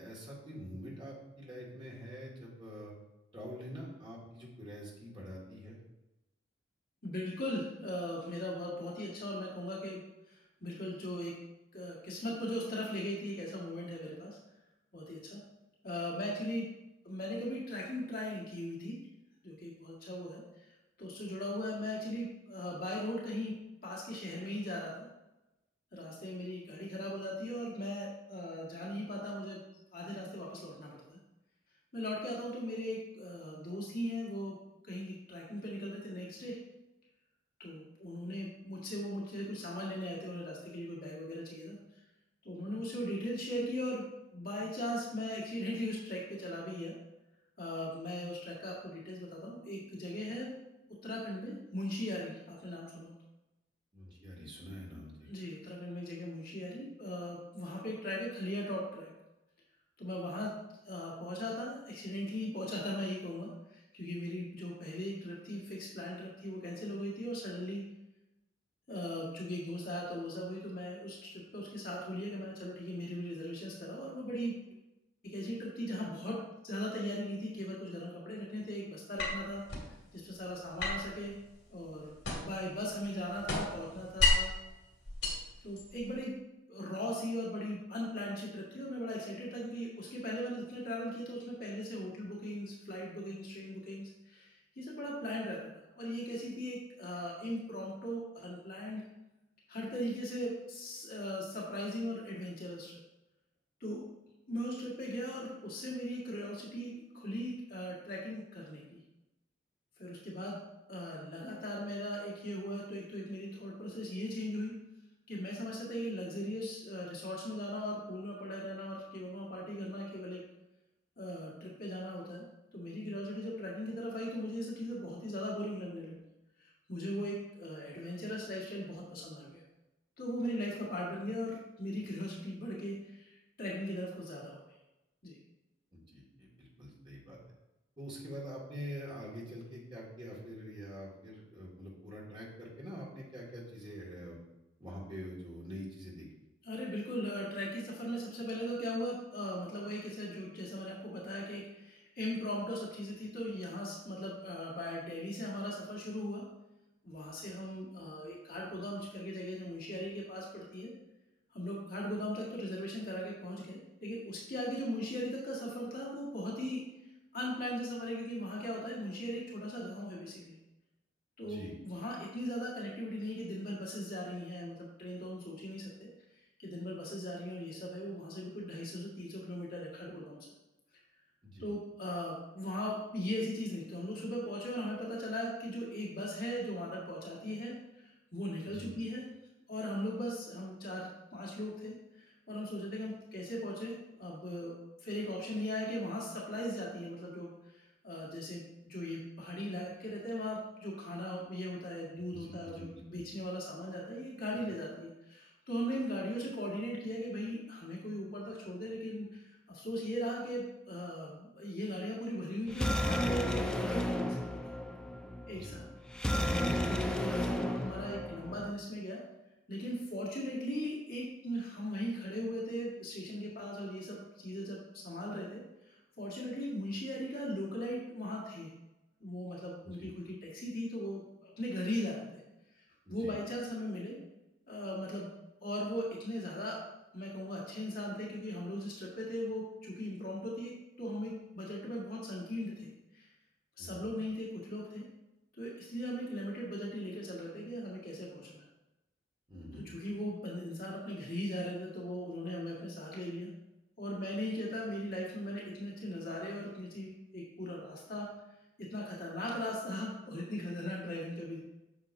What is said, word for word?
ऐसा कोई मोमेंट आपकी लाइफ में है जब ट्रैवल ने ना आपकी जो क्यूरियोसिटी बढ़ा दी है? बिल्कुल अ, मेरा बहुत बहुत ही अच्छा और मैं कहूँगा कि बिल्कुल जो एक अ, किस्मत मुझे उस तरफ ले गई थी, एक ऐसा मोमेंट है मेरे पास, बहुत ही अच्छा। अ, मैं एक्चुअली मैंने कभी ट्रैकिंग ट्राई नहीं की हुई थी, जो कि एक बहुत अच्छा वो है, तो उससे जुड़ा हुआ है। मैं एक्चुअली अ, बाय रोड कहीं पास के शहर में ही जा रहा था। रास्ते में मेरी गाड़ी खराब हो जाती है और मैं अ, जा नहीं पाता, मुझे आधे रास्ते वापस लौटना पड़ता है। मैं लौट के आता हूँ तो मेरे एक अ, दोस्त ही हैं, वो कहीं ट्रैकिंग पे निकल रहे थे नेक्स्ट डे। तो उन्होंने मुझसे वो मुझसे कुछ सामान लेने आए थे, उन्हें रास्ते के लिए कोई बैग वगैरह चाहिए था। तो उन्होंने मुझसे वो डिटेल्स शेयर की और बाय चांस मैं एक्सीडेंटली उस ट्रैक पे चला भी गया। अ, मैं उस ट्रैक का आपको डिटेल्स बताता हूँ। एक जगह है उत्तराखंड में, मुंशियारी, आपने नाम सुना हो तो। मुंशियारी सुना है नाम जी। जी, उत्तराखंड में एक जगह मुंशियारी, अ, वहाँ पे एक ट्रैक है खलिया टॉप ट्रैक। तो मैं वहाँ अ, पहुँचा था, एक्सीडेंटली पहुँचा था मैं ये कहूँगा, क्योंकि मेरी जो पहले एक ट्रिप थी, फिक्स प्लान ट्रिप थी, वो कैंसल हो गई थी और सडनली अ, चूँकि एक दोस्त आया तो वो सब हुई, तो मैं उस ट्रिप पे उसके साथ हो लिया कि मैंने चलो ठीक है, मेरी भी रिज़र्वेशंस कराओ। और वो बड़ी एक ऐसी ट्रिप थी जहाँ बहुत ज़्यादा तैयारी नहीं थी, केवल कुछ गर्म कपड़े रखने थे, एक बस्ता रखना था जिसमें सारा सामान आ सके, और बाय बस हमें जाना था, पहुँचना था। तो एक बड़ी रॉ सी और बड़ी अनप्लान्ड सी ट्रिप थी और मैं बड़ा एक्साइटेड था, क्योंकि उसके पहले मैंने जितने ट्रैवल किए थे उसमें पहले से hotel bookings, flight bookings, train bookings, ये सब बड़ा प्लान्ड रहता था। और ये कैसी थी, एक अ, इम्प्रॉम्प्टू, अनप्लान्ड, हर तरीके से स अ, सरप्राइज़िंग और एडवेंचरस ट्रिप। तो मैं उस ट्रिप पे गया और उससे मेरी क्यूरियोसिटी खुली अ, ट्रैकिंग करने की। फिर उसके बाद अ, लगातार मेरा एक ये हुआ, तो एक तो एक मेरी थॉट प्रोसेस ये चेंज हुई कि मैं समझता था ये लग्ज़रियस अ, रिसॉर्ट्स में जाना और पूल में पड़े रहना और केवल वहाँ पार्टी करना केवल एक अ, ट्रिप पे जाना होता है। तो मेरी क्यूरियोसिटी जब ट्रैकिंग की तरफ आई तो मुझे ये सब चीज़ें बहुत ही ज़्यादा बोरिंग लगने लगी। मुझे वो एक अ, एडवेंचरस लाइफ़स्टाइल बहुत पसंद आ गया। तो वो मेरी लाइफ़ का पार्ट बन गया और मेरी क्यूरियोसिटी बढ़ के ट्रैकिंग की तरफ कुछ ज़्यादा हो गई। जी। जी, जी, बिल्कुल सही बात है। तो उसके बाद आपने आगे चल के क्या किया फिर, या फिर अ, मतलब पूरा ट्रैक करके ना आपने क्या-क्या चीज़ें अ, वहाँ पे जो नई चीज़ें देखी? अरे बिल्कुल, अ, ट्रैक के सफ़र में सबसे पहले तो क्या हुआ, अ, मतलब वही कैसे जो जैसा मैंने आपको बताया कि एक इम्प्रॉम्प्टू सब चीज़ें थी, तो यहाँ स मतलब अ, बाय दिल्ली से हमारा सफ़र शुरू हुआ। वहाँ से हम अ, एक काठगोदाम करके जगह है जो मुंशियारी के पास पड़ती है। हम लोग काठगोदाम तक तो रिज़र्वेशन करा के पहुँच गए, लेकिन उसके आगे जो मुंशियारी तक का सफ़र था वो बहुत ही अनप्लान्ड सा सफ़र है, क्योंकि वहाँ क्या होता है, मुंशियारी एक छोटा-सा गाँव है बेसिकली। तो जी, वहाँ इतनी ज़्यादा कनेक्टिविटी नहीं है कि दिन भर बसेस जा रही हैं, मतलब ट्रेन तो हम सोच ही नहीं सकते कि दिन भर बसेस जा रही हैं और ये सब है। वो वहाँ से भी कोई ढाई सौ से तीन सौ किलोमीटर है खाटगोदाम से। जी। तो अ, वहाँ ये ऐसी चीज़ नहीं, तो हम लोग सुबह पहुँचे और हमें पता चला कि जो एक बस है जो वहाँ तक पहुँचाती है, वो निकल जी, चुकी है। और हम लोग बस हम चार पाँच लोग थे और हम सोच रहे थे कि हम कैसे पहुँचे। अब फिर एक ऑप्शन ये आया कि वहाँ सप्लाइज़ जाती हैं, मतलब जो अ, जैसे जो ये पहाड़ी इलाके रहते हैं वहाँ जो खाना ये होता है, दूध जी, होता है और जी, जो बिल्कुल। बेचने वाला सामान जाता है, ये गाड़ी ले जाती है। तो हमने इन गाड़ियों से कोऑर्डिनेट किया कि भई हमें कोई ऊपर तक छोड़ दे, लेकिन अफ़सोस ये रहा कि अ, ये गाड़ियाँ पूरी भरी हुई थी और हम लोग आगे नहीं बढ़ सकते थे एक जी, साथ। तो थोड़ा-सा हमारा एक लंबा दिन इसमें गया, लेकिन फ़ॉर्च्यूनेटली एक हम वहीं खड़े हुए थे स्टेशन के पास और ये सब चीज़ें जब सँभाल रहे थे, फ़ॉर्च्यूनेटली एक मुंशियारी का लोकेलाइट वहाँ थे। वो मतलब उनकी जी, खुद की टैक्सी थी, तो वो अपने घर ही जा रहे थे। वो जी, बाय चांस हमें मिले, अ, मतलब, और वो इतने ज़्यादा, मैं कहूँगा, अच्छे इंसान थे, क्योंकि हम लोग जिस ट्रिप पे थे वो चूँकि इम्प्रॉम्प्टू थी, एक तो हम एक बजट में बहुत संकीर्ण थे। सब हुँ, लोग नहीं थे, कुछ लोग थे। तो इसलिए हम एक लिमिटेड बजट ही लेके चल रहे थे कि हमें कैसे पहुँचना है। हुँ, तो हुँ, हुँ, चूँकि वो बंद इंसान अपने घर ही जा रहे थे, तो वो उन्होंने हमें अपने साथ ले लिया। और मैं नहीं कहता मेरी लाइफ़ में मैंने इतने अच्छे नज़ारे और इतनी अच्छी एक पूरा रास्ता, इतना खतरनाक रास्ता और इतनी खतरनाक ड्राइविंग कभी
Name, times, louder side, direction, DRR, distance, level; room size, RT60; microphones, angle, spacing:
voice 1, 0.0-2.9 3.3-5.8 53.9-55.3 135.9-137.4 138.0-144.4 144.8-146.3 171.4-171.7 181.4-181.7 188.7-188.9 202.3-203.2 215.5-215.8 216.7-216.9 229.8-230.1 233.1-233.3 243.8-244.1 249.5-250.0, equal, 25° right, -4 dB, 2.1 m, -46 dB
voice 2, 7.0-10.0 10.3-11.3 11.7-14.4 14.9-15.4 15.8-16.7 17.0-19.0 19.4-20.4 21.0-23.5 23.8-25.1 25.9-29.6 29.9-31.2 31.9-34.5 34.8-36.6 37.6-41.8 42.4-44.0 44.3-46.9 47.6-50.5 51.0-53.2 55.2-59.1 60.0-60.5 60.8-67.8 68.9-74.5 75.2-76.4 76.6-81.3 81.7-84.6 85.6-86.3 86.7-99.0 99.7-102.9 103.8-104.0 104.5-109.0 110.0-110.6 110.9-114.7 115.3-120.4 121.2-122.4 122.7-126.2 126.6-129.6 130.2-134.6 135.2-135.4 146.6-156.4 157.0-160.9 161.5-166.8 167.3-170.6 171.4-176.1 176.6-180.4 181.6-189.3 189.7-194.7 195.0-214.7 215.5-215.8 216.3-219.2 219.7-228.7 229.2-232.4 232.8-232.9 233.1-234.2 234.7-235.3 235.6-236.8 237.1-243.3 243.8-245.0 245.6-248.6 249.8-253.5 254.0-258.3 258.8-261.6, equal, 55° left, -4 dB, 1.7 m, -39 dB
sound 1, 79.2-79.9 80.8-82.7 83.0-84.6 85.1-86.1, left 2 dB, 75° left, 2.4 m, -32 dB
sound 2, 212.7-218.7, left 1 dB, 5° left, 0.4 m, -33 dB
8.7 x 6.4 x 2.7 m, 0.96 s
head